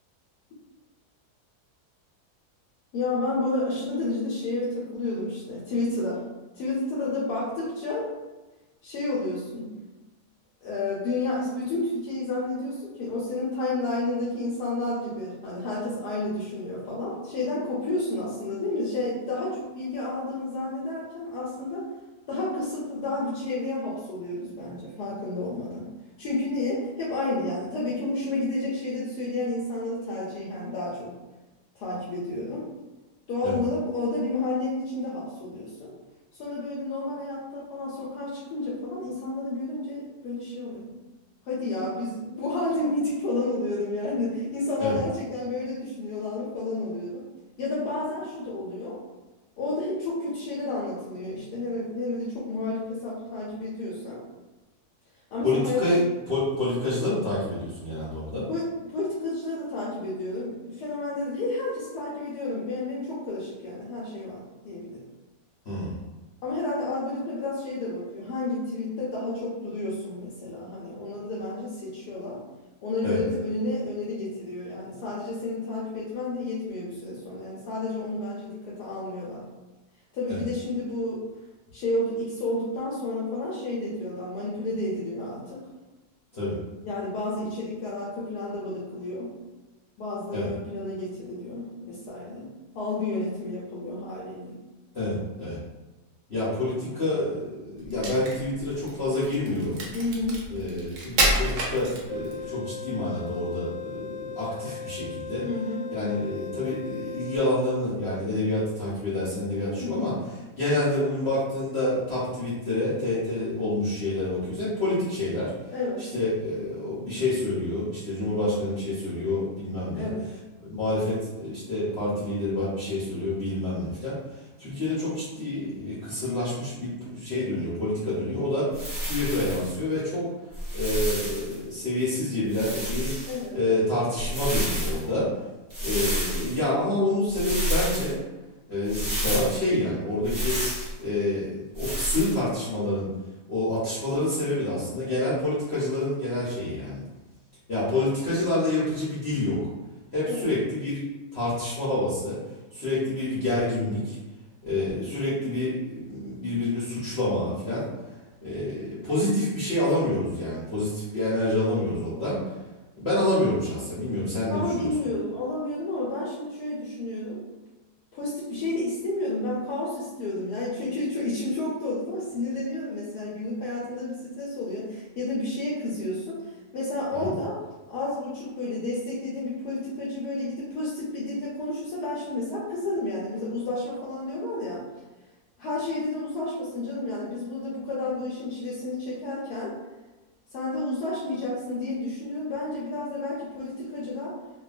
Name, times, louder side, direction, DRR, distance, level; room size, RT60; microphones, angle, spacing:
voice 1, 2.9-6.2 6.5-8.1 8.8-9.7 10.6-21.9 22.3-25.9 26.2-31.1 31.7-32.7 33.3-35.9 36.4-40.8 41.4-47.2 47.6-49.0 49.6-54.2 55.3-55.9 58.5-65.0 66.4-72.4 72.8-79.4 80.1-81.2 81.7-85.6 86.8-89.3 90.0-92.5 92.7-94.6 99.9-100.5 105.4-105.9 109.7-110.1 115.7-116.1 119.9-120.2 133.2-133.6 150.3-150.5 164.5-167.4 168.1-177.6 177.9-184.8 185.6-189.8 190.5-194.4, left 2 dB, 80° left, -7 dB, 1.2 m, -31 dB
voice 2, 55.4-56.0 56.3-58.5 65.6-66.0 73.0-73.2 80.3-80.4 86.3-86.5 90.3-90.5 94.9-95.6 96.3-99.8 100.5-105.4 105.9-110.1 110.6-115.5 116.1-120.1 120.6-124.2 124.6-130.2 130.7-133.1 133.5-135.3 135.8-138.2 138.7-140.6 141.0-143.1 143.5-147.0 147.7-149.6 150.1-151.0 151.3-152.4 152.7-154.2 154.6-157.8 158.4-162.4 163.0-164.9 177.1-177.3, left 1 dB, 50° left, -11 dB, 0.9 m, -27 dB
Crack, 97.8-102.4, right 1 dB, 65° right, 0.8 m, -28 dB
sound 1, 102.1-107.4, left 5 dB, 10° left, 0.4 m, -38 dB
sound 2, 128.7-129.7 130.5-131.5 132.5-133.4 134.2-135.0 135.7-136.6 137.3-138.1 138.9-139.6 140.2-140.9 141.8-142.4, equal, 15° right, 0.7 m, -29 dB
2.6 x 2.3 x 2.4 m, 1.1 s
omnidirectional pair, 1.7 m